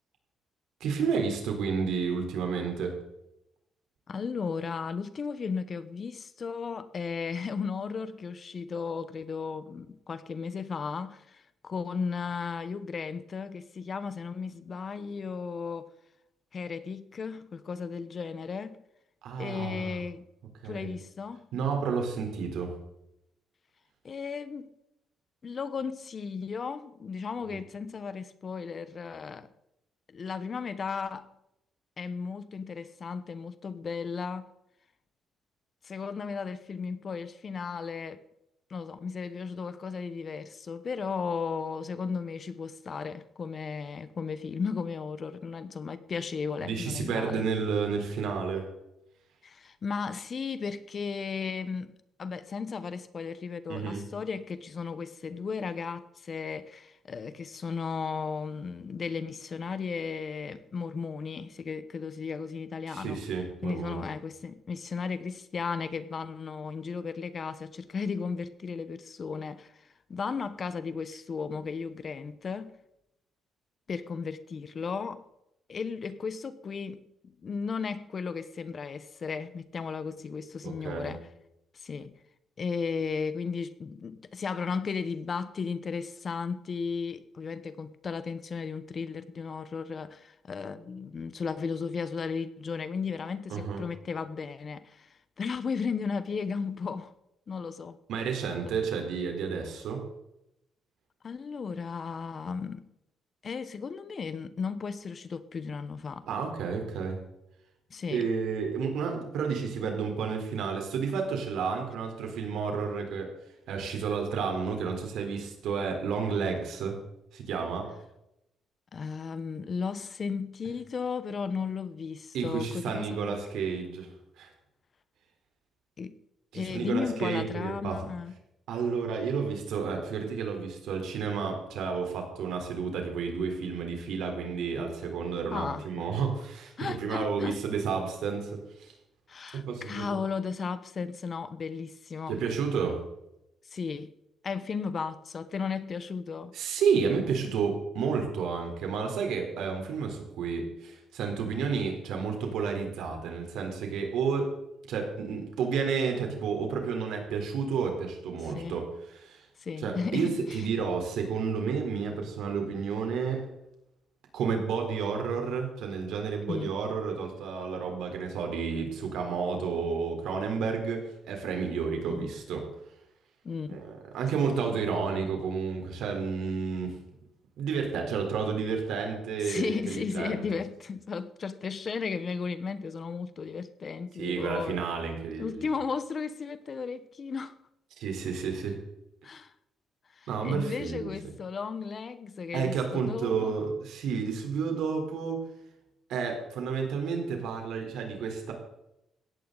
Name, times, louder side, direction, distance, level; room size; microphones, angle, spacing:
voice 1, 0.8-2.9 19.2-20.0 20.6-20.9 21.5-22.7 46.6-48.6 53.7-54.0 62.9-64.0 80.6-81.1 93.5-93.8 98.1-100.0 106.2-107.2 108.1-113.3 113.7-117.0 117.3-117.9 122.3-124.1 124.4-124.5 126.5-128.0 128.7-138.9 139.5-140.1 142.3-143.0 146.5-154.5 154.9-159.4 159.8-163.4 164.3-172.6 173.7-177.0 177.6-180.4 184.2-185.6 188.0-188.8 190.3-191.1 192.5-195.4 196.1-198.5, right 5 dB, 80° right, 3.8 m, -31 dB
voice 2, 4.1-15.9 16.5-18.8 19.4-20.3 20.6-21.5 24.0-24.7 25.4-29.5 30.1-31.3 32.0-34.5 35.8-38.2 38.7-47.5 49.4-51.9 52.2-63.2 63.6-72.8 73.9-75.2 75.7-81.3 81.7-82.2 82.6-95.1 95.4-97.1 97.5-98.0 101.2-102.9 103.4-106.3 107.9-108.3 118.9-123.4 126.0-126.1 126.5-128.4 135.5-136.0 136.8-137.6 139.3-142.4 143.7-144.1 144.4-146.5 158.4-158.8 159.6-160.6 166.5-166.8 172.1-172.3 173.4-173.8 174.4-174.5 179.4-184.8 185.4-187.6 189.2-189.5 190.2-193.6, left 5 dB, 45° left, 1.1 m, -35 dB
17.0 x 13.5 x 4.0 m
cardioid pair, 90°, 0 cm